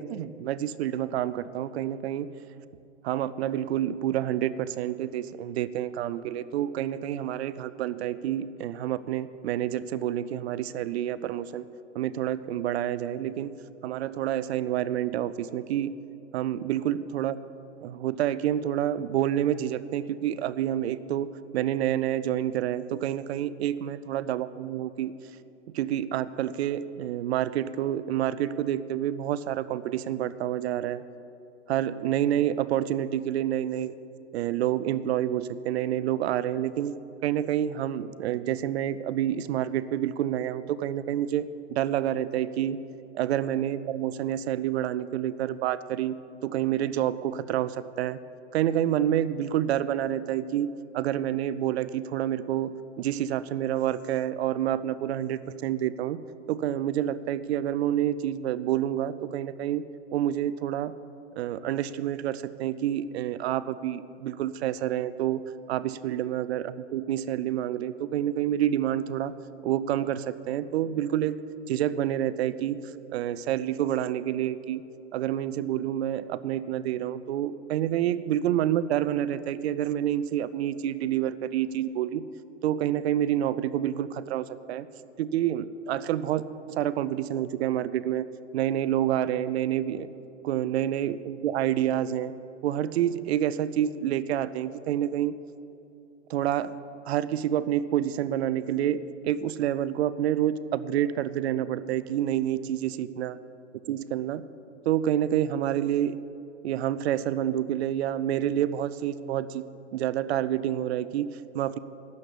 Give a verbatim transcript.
मैं जिस फील्ड में काम करता हूँ कहीं न कहीं हम अपना बिल्कुल पूरा हंड्रेड परसेंट दे देते हैं काम के लिए, तो कहीं न कहीं हमारा एक हक बनता है कि हम अपने मैनेजर से बोलें कि हमारी सैलरी या प्रमोशन हमें थोड़ा बढ़ाया जाए। लेकिन हमारा थोड़ा ऐसा एनवायरनमेंट है ऑफ़िस में कि हम बिल्कुल थोड़ा होता है कि हम थोड़ा बोलने में झिझकते हैं, क्योंकि अभी हम एक तो मैंने नया-नया जॉइन करा है, तो कहीं न कहीं एक मैं थोड़ा दबाव में हूँ कि क्योंकि आजकल के अ, मार्केट को मार्केट को देखते हुए बहुत सारा कॉम्पिटिशन बढ़ता हुआ जा रहा है। हर नई-नई अपॉर्च्युनिटी के लिए नए-नए अ, लोग एम्प्लॉयी बोल सकते हैं, नए-नए लोग आ रहे हैं। लेकिन कहीं न कहीं हम अ, जैसे मैं एक अभी इस मार्केट पे बिल्कुल नया हूँ, तो कहीं न कहीं मुझे डर लगा रहता है कि अगर मैंने प्रमोशन या सैलरी बढ़ाने को लेकर बात करी, तो कहीं मेरे जॉब को खतरा हो सकता है। कहीं न कहीं मन में एक बिल्कुल डर बना रहता है कि अगर मैंने बोला कि थोड़ा मेरे को जिस हिसाब से मेरा वर्क है और मैं अपना पूरा हंड्रेड परसेंट देता हूँ, तो क मुझे लगता है कि अगर मैं उन्हें ये चीज़ ब बोलूँगा, तो कहीं न कहीं वो मुझे थोड़ा अ, अंडरएस्टिमेट कर सकते हैं कि अ, आप अभी बिल्कुल फ्रेशर हैं, तो आप इस फ़ील्ड में अगर हमसे इतनी सैलरी माँग रहे हैं, तो कहीं न कहीं मेरी डिमांड थोड़ा वो कम कर सकते हैं। तो बिल्कुल एक झिझक बने रहता है कि अ, सैलरी को बढ़ाने के लिए कि अगर मैं इनसे बोलूँ मैं अपना इतना दे रहा हूँ, तो कहीं न कहीं एक बिल्कुल मन में डर बना रहता है कि अगर मैंने इनसे अपनी ये चीज़ डिलीवर करी, ये चीज़ बोली, तो कहीं न कहीं मेरी नौकरी को बिल्कुल खतरा हो सकता है। क्योंकि आजकल बहुत सारा कॉम्पिटिशन हो चुका है मार्केट में, नए-नए लोग आ रहे हैं, नए-नए बि को नए-नए उनके आइडियाज़ हैं, वो हर चीज़ एक ऐसा चीज़ लेके आते हैं कि कहीं न कहीं थोड़ा हर किसी को अपनी एक पोजीशन बनाने के लिए एक उस लेवल को अपने रोज़ अपग्रेड करते रहना पड़ता है कि नई-नई चीज़ें सीखना, ये चीज़ करना। तो कहीं न कहीं हमारे लिए या हम फ्रेशर बंदों के लिए या मेरे लिए बहुत सी बहुत जी ज़्यादा टारगेटिंग हो रहा है कि मैं अपनी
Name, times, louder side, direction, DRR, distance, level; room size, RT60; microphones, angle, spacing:
voice 1, 0.1-2.3 3.0-11.7 11.9-13.5 13.8-15.9 16.3-17.4 17.8-21.3 21.5-25.1 25.7-31.0 31.7-33.9 34.3-36.9 37.2-42.8 43.1-46.2 46.4-48.2 48.5-56.2 56.5-59.8 60.1-60.9 61.3-65.4 65.7-69.3 69.6-71.4 71.7-72.8 73.1-74.8 75.1-82.2 82.6-84.9 85.2-88.3 88.5-90.1 90.4-92.3 92.6-95.3 96.3-96.8 97.1-103.4 103.9-104.4 104.9-106.2 106.6-109.6 109.9-111.8, right 11 dB, 60° right, 16 dB, 0.6 m, -28 dB
12.0 x 6.8 x 9.7 m, 2.8 s
hypercardioid pair, 135°, 36 cm